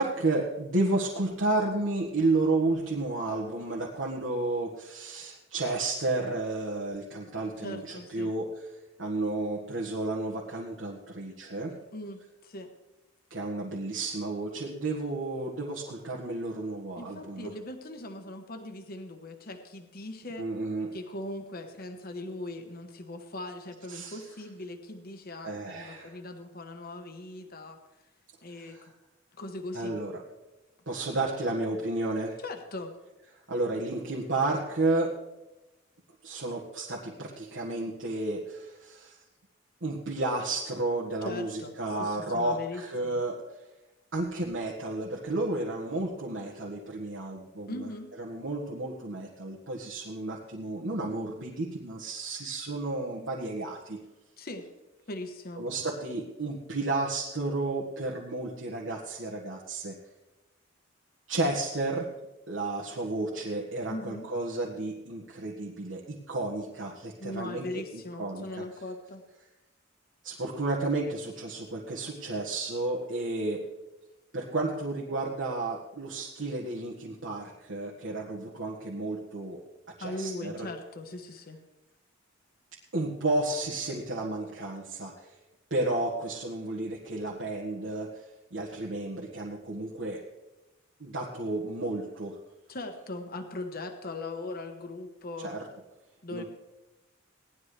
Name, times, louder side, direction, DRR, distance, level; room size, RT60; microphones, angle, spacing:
voice 1, 0.0-8.7 9.0-11.7 13.3-17.5 20.4-20.9 23.9-24.2 25.4-26.2 28.6-28.9 29.7-30.2 30.9-32.4 33.5-35.1 36.2-39.2 39.8-43.4 44.1-47.9 48.2-54.0 55.6-60.0 61.3-62.1 62.5-68.6 70.2-73.6 74.3-79.6 80.0-80.7 82.9-85.4 85.7-88.2 88.5-90.2 91.0-92.4 95.4-95.7 96.3-96.4, right 2 dB, 75° right, -4 dB, 1.7 m, -32 dB
voice 2, 7.6-8.3 11.9-12.7 17.0-20.5 20.9-27.8 28.4-28.9 29.4-30.0 32.4-32.9 41.2-43.2 47.7-48.1 54.4-54.6 55.1-55.6 63.9-64.3 67.2-69.2 80.0-81.6 92.7-95.6 96.2-96.4, left 2 dB, 50° left, 6 dB, 1.2 m, -40 dB
18.0 x 11.5 x 3.3 m, 1.0 s
head